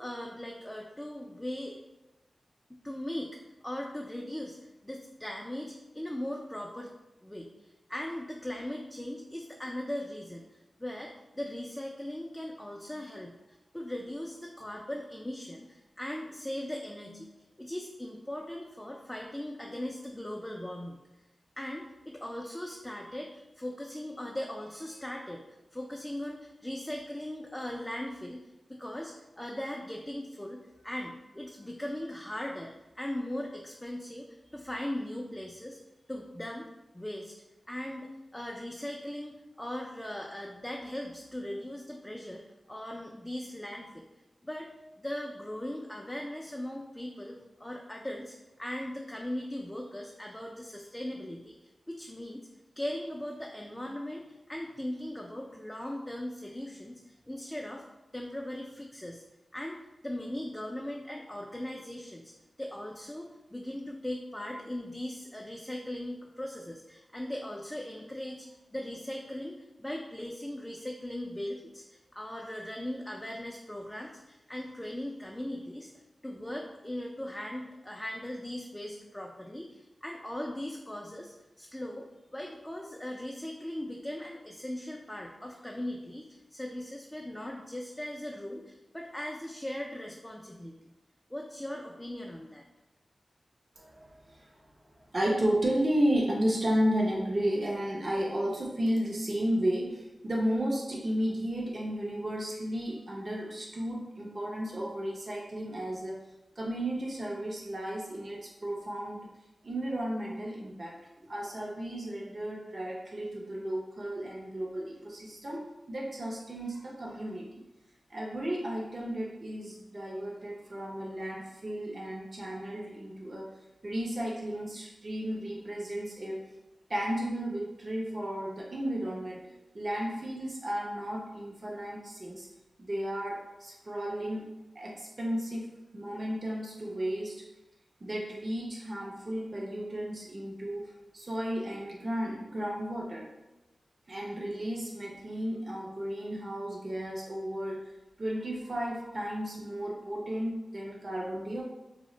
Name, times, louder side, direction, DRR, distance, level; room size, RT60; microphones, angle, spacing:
voice 1, 0.0-1.8 2.8-4.6 4.8-6.9 7.2-10.5 10.8-17.3 17.6-21.0 21.6-25.4 25.7-28.4 28.7-35.8 36.1-36.7 36.9-37.4 37.7-42.4 42.7-44.1 44.4-44.7 45.0-52.5 52.8-57.8 58.1-59.2 59.5-75.9 76.2-90.7 91.3-92.6, left 1 dB, 15° left, 0 dB, 0.3 m, -39 dB
voice 2, 93.8-94.6 95.1-106.2 106.6-109.3 109.6-110.9 111.2-115.6 115.9-117.6 118.1-123.5 123.8-126.4 126.9-129.4 129.7-132.5 132.8-134.5 134.7-135.7 135.9-137.4 138.0-143.3 144.1-147.8 148.2-151.6, equal, 50° right, -3 dB, 0.5 m, -33 dB
2.3 x 2.1 x 3.8 m, 1.0 s
cardioid pair, 40°, 0 cm